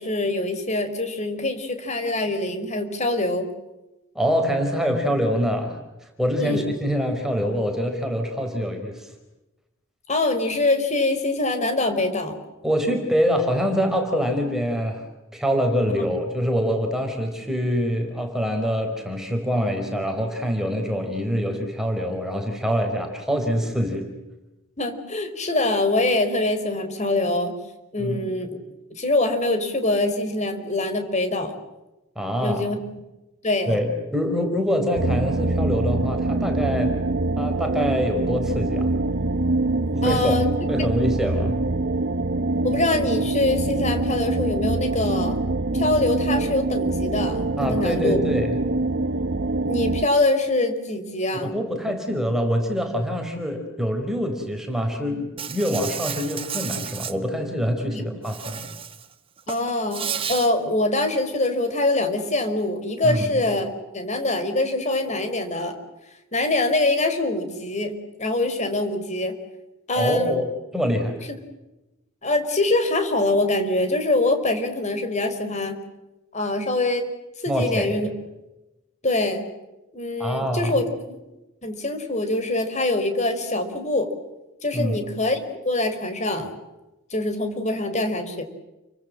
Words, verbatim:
是有一些，就是你可以去看热带雨林，还有漂流。哦，凯恩斯还有漂流呢。我之前去新嗯，西兰漂流过，我觉得漂流超级有意思。哦，你是去新西兰南岛、北岛？我去北岛，好像在奥克兰那边漂了个流，就是我我我当时去奥克兰的城市逛了一下，然后看有那种一日游去漂流，然后去漂了一下，超级刺激。是的，我也特别喜欢漂流。嗯，嗯，其实我还没有去过新西兰兰的北岛，有机会。啊，对，对，如如如果在凯恩斯漂流的话，它大概它大概有多刺激啊？会很呃，会很危险吗？我不知道你去新西兰漂流的时候有没有那个漂流，它是有等级的，它啊，的对对难度。对，你漂的是几级啊？我都不太记得了，我记得好像是有六级是吗？是越往上是越困难是吧？我不太记得它具体的划分了。哦，呃，我当时去的时候，它有两个线路，一个是嗯，简单的，一个是稍微难一点的。难一点的那个应该是五级，然后我就选的五级。嗯，哦，这么厉害。呃，其实还好了，我感觉就是我本身可能是比较喜欢，呃，稍微刺激冒一点运动。险一点对，嗯，就是我啊。很清楚，就是它有一个小瀑布，就是你嗯，可以坐在船上，就是从瀑布上掉下去。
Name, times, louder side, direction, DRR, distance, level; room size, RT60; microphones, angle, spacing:
voice 1, 0.0-3.4 6.4-6.7 10.1-12.4 24.8-27.5 27.9-28.6 29.0-31.5 32.4-32.8 33.4-33.8 40.0-40.5 42.6-45.4 45.7-48.2 49.7-51.5 57.9-58.1 59.5-65.7 66.3-69.3 69.9-70.4 72.2-75.8 76.3-77.1 77.4-78.1 79.0-79.5 79.9-81.2 81.6-84.1 84.6-85.4 85.6-86.5 87.1-88.4, left 2 dB, 35° left, 8 dB, 4.4 m, -24 dB
voice 2, 4.1-5.8 6.2-9.1 12.6-15.0 15.3-24.1 28.0-28.2 32.2-32.6 33.7-37.0 37.4-38.9 40.0-40.4 40.7-41.5 47.6-48.6 51.3-58.6 63.0-63.2 70.0-70.5 70.7-71.2 77.5-78.1 80.2-80.7 84.7-85.0, equal, ahead, 3 dB, 4.4 m, -25 dB
sound 1, 34.9-50.1, right 2 dB, 60° right, 0.9 m, -24 dB
Insect, 55.4-57.1 58.2-59.1 59.4-60.5, right 7 dB, 25° right, 1.6 m, -32 dB
30.0 x 24.0 x 7.7 m, 1.0 s
head